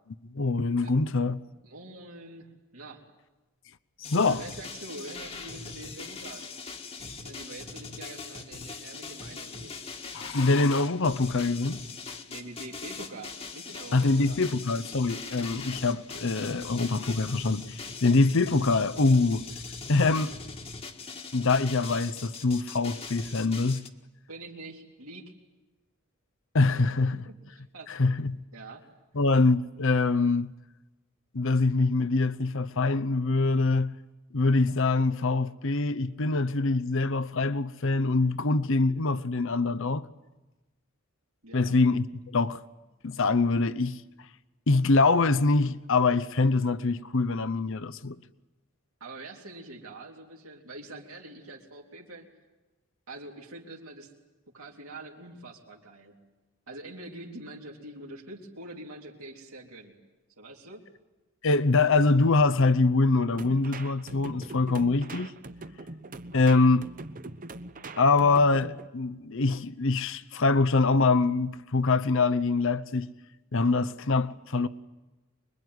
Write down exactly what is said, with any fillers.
Moin, Gunther. Moin. Na, So, was sagst du? Erinnerst du dich noch an den Lukas? Der über jetzt nicht geärgert hat, der den R B Gemeinde geht. der den Europapokal gewinnt. Nee, den D F B-Pokal, nicht den Ach, den Europapokal. D F B-Pokal, sorry. Ähm, ich habe äh, Europapokal verstanden. Den D F B-Pokal, oh. Ähm, da ich ja weiß, dass du VfB-Fan bist. Bin ich nicht. League. Ja. Und ähm, dass ich mich mit dir jetzt nicht verfeinden würde, würde ich sagen VfB. Ich bin natürlich selber Freiburg-Fan und grundlegend immer für den Underdog. Ja. Weswegen ich doch sagen würde, ich, ich glaube es nicht, aber ich fände es natürlich cool, wenn Arminia das holt. Aber wäre es dir nicht egal, so ein bisschen? Weil ich sage ehrlich, ich als VfB-Fan, also ich finde erstmal das Pokalfinale unfassbar geil. Also entweder gewinnt die Mannschaft, die ich unterstütze, oder die Mannschaft, der ich sehr gönne. So, weißt du? Äh, da, also du hast halt die Win- oder Win-Situation, ist vollkommen richtig. Ähm, aber ich, ich, Freiburg stand auch mal im Pokalfinale gegen Leipzig. Wir haben das knapp verloren.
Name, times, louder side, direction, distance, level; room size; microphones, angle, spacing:
voice 1, 0.3-1.4 4.0-4.4 10.1-11.8 13.9-19.5 19.9-20.3 21.3-23.8 26.5-27.3 27.9-28.4 29.2-30.5 31.3-33.9 34.3-40.1 41.5-42.1 42.3-42.6 43.0-44.0 44.7-48.2 61.4-65.3 66.3-66.9 68.0-73.1 73.5-74.7, left 3 dB, 65° left, 0.8 m, -24 dB
voice 2, 1.6-3.0 4.4-6.5 7.2-9.8 12.3-14.5 24.3-25.3 27.1-27.4 27.7-28.0 28.5-28.8 41.4-41.7 49.0-52.3 53.1-54.1 54.5-56.2 56.7-60.0 60.4-60.8, right 2 dB, 80° right, 3.5 m, -44 dB
sound 1, 4.0-23.9, left 4 dB, 30° left, 1.6 m, -41 dB
sound 2, 63.4-68.9, right 2 dB, 40° right, 0.9 m, -42 dB
25.5 x 22.5 x 9.6 m
head